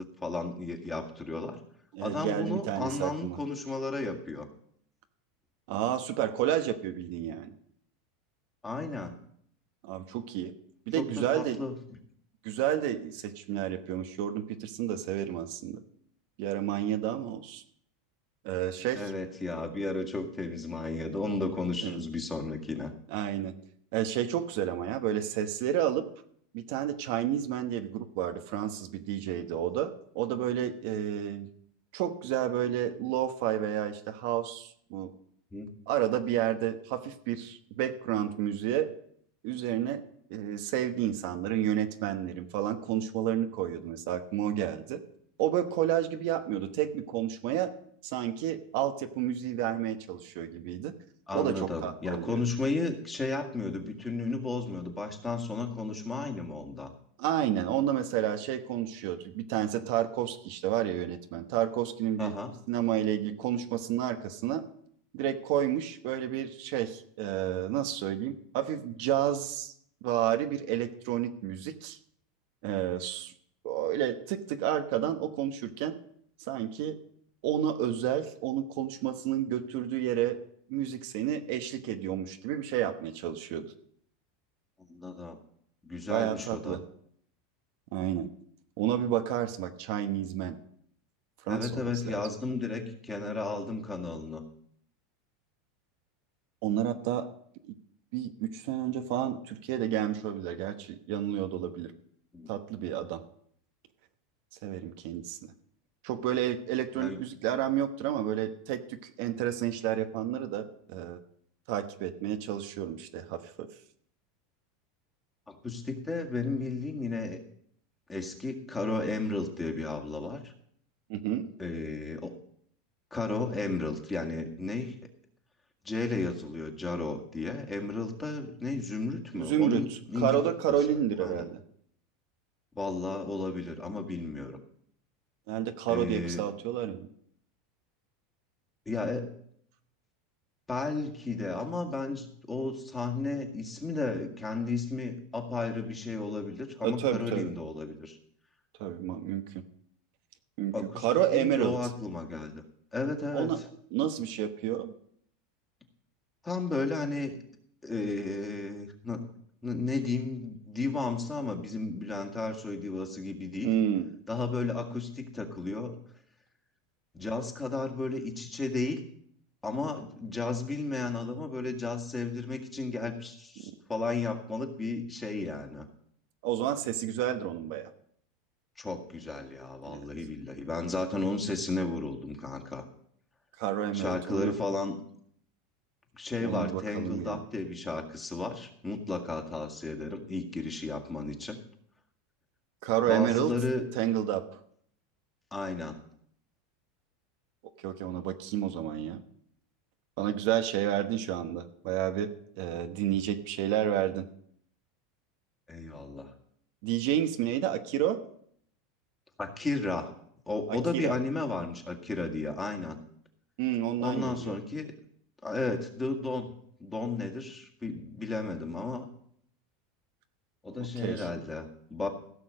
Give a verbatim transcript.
falan y yaptırıyorlar. Evet, Adam geldi bir bunu tanesi anlamlı aklıma. konuşmalara yapıyor. A! Süper. Kolaj yapıyor bildiğin yani. Aynen. Abi çok iyi. Bir de Çok da güzel de tatlı. güzel de seçimler yapıyormuş. Jordan Peterson'ı da severim aslında. Bir ara manyadı ama olsun. Ee, şey, Evet ya, bir ara çok temiz manyadı. Onu da evet, konuşuruz bir sonrakine. aynen. Ee, şey çok güzel ama ya böyle sesleri alıp bir tane de Chinese Man diye bir grup vardı. Fransız bir D J'di o da. O da böyle e, çok güzel böyle lo-fi veya işte house bu Hı? arada bir yerde hafif bir background müziğe üzerine e, sevdiği insanların, yönetmenlerin falan konuşmalarını koyuyordu mesela aklıma o geldi. O böyle kolaj gibi yapmıyordu. Tek bir konuşmaya sanki altyapı müziği vermeye çalışıyor gibiydi. O da çok Anladım. tatlı Ya oluyor. konuşmayı şey yapmıyordu, bütünlüğünü bozmuyordu. Baştan sona konuşma aynı mı onda? Aynen. Onda mesela şey konuşuyordu. Bir tanesi Tarkovski işte var ya yönetmen. Tarkovski'nin bir Aha. sinema ile ilgili konuşmasının arkasına direkt koymuş böyle bir şey e, nasıl söyleyeyim? Hafif cazvari bir elektronik müzik. E, s- öyle tık tık arkadan o konuşurken sanki ona özel, onun konuşmasının götürdüğü yere müzik seni eşlik ediyormuş gibi bir şey yapmaya çalışıyordu. Anladım. Bayağı Güzelmiş o da. tatlı. Aynen. Ona bir bakarsın bak Chinese Man. Evet Fransız evet, olması lazım. yazdım, direkt kenara aldım kanalını. Onlar hatta bir üç sene önce falan Türkiye'de gelmiş olabilir. Gerçi yanılıyor da olabilirim. Tatlı bir adam. Severim kendisini. Çok böyle e- elektronik Yani müzikle aram yoktur ama böyle tek tük enteresan işler yapanları da e, takip etmeye çalışıyorum işte hafif hafif. akustikte benim bildiğim yine eski Caro Emerald diye bir abla var. Hı hı. Ee, o Caro Emerald, yani ne? C ile yazılıyor, Caro diye. Emerald da ne? Zümrüt mü? Zümrüt. Onun Karo da İngilizcesi. Karolin'dir Aynen. herhalde. Vallahi olabilir ama bilmiyorum. Herhalde Karo diye Ee, kısaltıyorlar ya. ya e, belki de, ama ben o sahne ismi de, kendi ismi apayrı bir şey olabilir E, ama tabii tabii. Caroline de olabilir. Tabii ma- mümkün. Mümkün. Karo Akustik deyince o Emerald. aklıma geldi. Evet Ona evet. nasıl bir şey yapıyor? Tam böyle hani eee, na- na- ne diyeyim, divamsı ama bizim Bülent Ersoy divası gibi değil. Hmm. Daha böyle akustik takılıyor. Caz kadar böyle iç içe değil, ama caz bilmeyen adama böyle caz sevdirmek için gel falan yapmalık bir şey yani. O zaman sesi güzeldir onun baya. Çok güzel ya, vallahi Evet. billahi. Ben zaten onun sesine vuruldum kanka. Karo Emerald Şarkıları onu falan, şey ona bir var, bakalım Tangled ya. Up diye bir şarkısı var. Mutlaka tavsiye ederim ilk girişi yapman için. Karo Emerald Bazıları Tangled Up. aynen. Okey okey ona bakayım o zaman ya. Bana güzel şey verdin şu anda. Bayağı bir e, dinleyecek bir şeyler verdin. Eyvallah. D J'in ismi neydi? Akiro? Akira. O, o da bir Akira. anime varmış, Akira diye. Aynen. Hmm, ondan Ondan geliyor. sonraki, evet, The Don. Don nedir? Bi- bilemedim ama o da şey Okey. herhalde. Ba-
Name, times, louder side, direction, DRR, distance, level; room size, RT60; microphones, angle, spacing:
voice 1, 0.0-1.6 2.0-4.5 8.6-9.1 11.0-11.1 11.3-11.8 18.9-22.9 35.5-35.8 51.3-56.9 62.2-62.5 84.9-85.4 85.8-86.8 91.5-94.4 102.3-102.5 107.0-107.2 115.5-117.4 118.1-120.5 121.6-122.3 123.1-125.0 125.9-130.4 131.2-131.4 132.8-134.6 135.9-136.4 138.9-139.3 140.7-148.2 150.7-151.1 151.3-152.6 152.9-153.5 156.4-157.4 157.8-159.2 159.6-163.7 164.3-165.9 167.1-169.1 169.6-175.9 178.8-182.8 183.9-184.9 186.1-191.6 193.1-193.8 195.5-196.0 203.0-203.2 205.7-206.3 209.4-210.1 210.5-213.0 214.0-214.9 215.4-216.5 216.8-219.1 220.6-222.1, left 3 dB, 15° left, 1 dB, 1.9 m, -33 dB
voice 2, 1.9-3.4 5.7-7.5 9.8-10.5 10.9-11.6 12.4-15.8 16.4-17.6 18.4-19.1 21.8-22.0 23.1-23.5 23.9-26.1 26.5-31.5 31.9-35.1 35.9-38.9 39.4-40.0 40.3-45.0 45.4-47.7 48.0-50.9 51.3-52.4 57.2-62.3 62.7-64.6 65.1-69.7 70.0-72.0 72.6-73.3 73.6-76.0 76.5-77.0 77.4-80.4 80.7-83.6 86.1-86.8 87.9-88.3 88.8-90.5 91.5-92.2 96.6-97.3 97.7-97.8 98.1-101.9 102.5-103.2 104.6-105.4 106.0-111.2 111.7-113.7 121.1-121.5 129.3-131.6 135.5-137.1 146.8-147.5 148.8-149.6 150.6-151.8 153.3-153.6 153.9-154.9 163.6-164.1 176.4-177.9 179.9-180.1 183.6-184.5 186.4-187.4 192.8-193.5 193.9-194.5 197.8-199.2 200.2-204.3 206.8-208.2 210.7-211.2 213.6-214.6 220.8-221.3, right 11 dB, 65° right, 8 dB, 1.0 m, -30 dB
16.0 x 6.2 x 6.4 m, 0.64 s
supercardioid pair, 130°, 0 cm